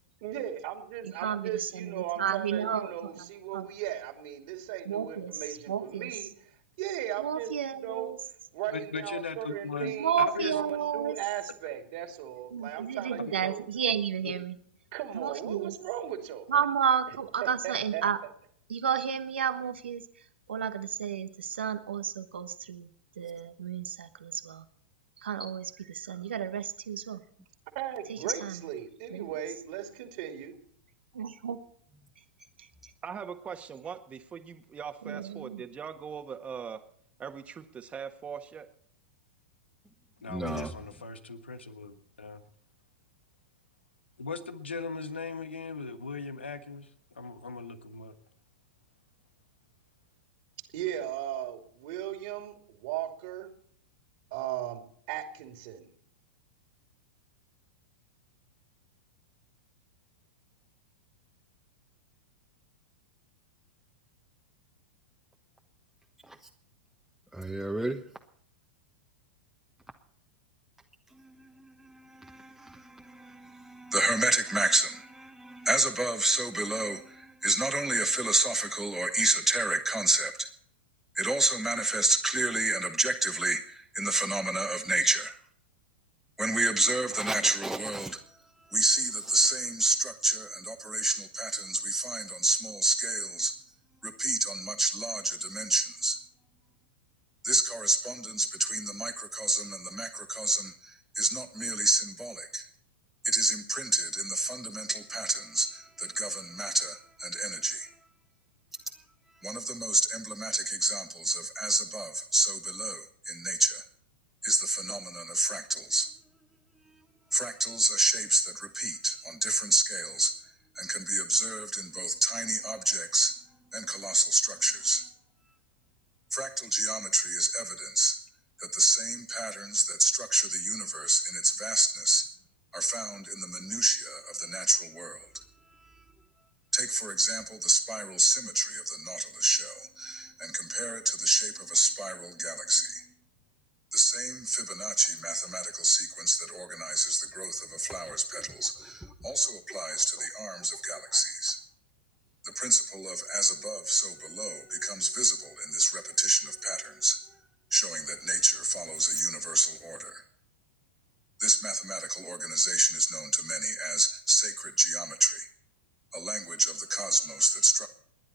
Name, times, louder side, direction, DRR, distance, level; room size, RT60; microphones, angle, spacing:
voice 1, 0.2-6.5 6.8-8.2 8.5-10.3 10.5-13.6 14.9-16.6 17.4-18.0 27.7-30.6 50.7-53.5 54.3-54.8 55.1-55.9, right 12 dB, 55° right, 4 dB, 2.7 m, -37 dB
voice 2, 1.0-3.2 3.5-3.7 4.9-6.1 7.2-8.2 9.8-11.2 12.5-14.5 15.1-15.7 16.5-18.2 18.7-20.0 20.5-22.9 23.2-24.6 25.2-27.2 28.1-28.6 29.1-29.3 31.1-31.6 32.6-32.7 35.0-35.6, right 8 dB, 75° right, 10 dB, 1.1 m, -32 dB
voice 3, 8.7-10.6 13.2-13.5 14.2-14.3 16.2-16.3 40.2-42.4 44.2-46.9 47.1-48.1, left 4 dB, 85° left, 10 dB, 1.4 m, -38 dB
voice 4, 33.0-36.8 37.2-38.7, right 7 dB, 20° right, 8 dB, 1.6 m, -41 dB
voice 5, 40.3-40.7 66.3-66.4 67.3-68.0 71.4-80.5 81.1-85.4 86.4-88.2 88.7-93.5 94.0-96.2 97.4-102.7 103.2-107.9 109.4-113.8 114.4-116.1 117.3-123.3 123.7-125.0 126.3-128.2 128.6-132.3 132.7-135.4 135.8-136.0 136.7-143.0 143.9-151.6 152.4-157.2 157.7-160.2 161.4-165.5 166.1-167.9, right 2 dB, 5° right, 1 dB, 1.3 m, -28 dB
29.0 x 11.0 x 4.3 m, 0.62 s
figure-of-eight pair, 100°, 6 cm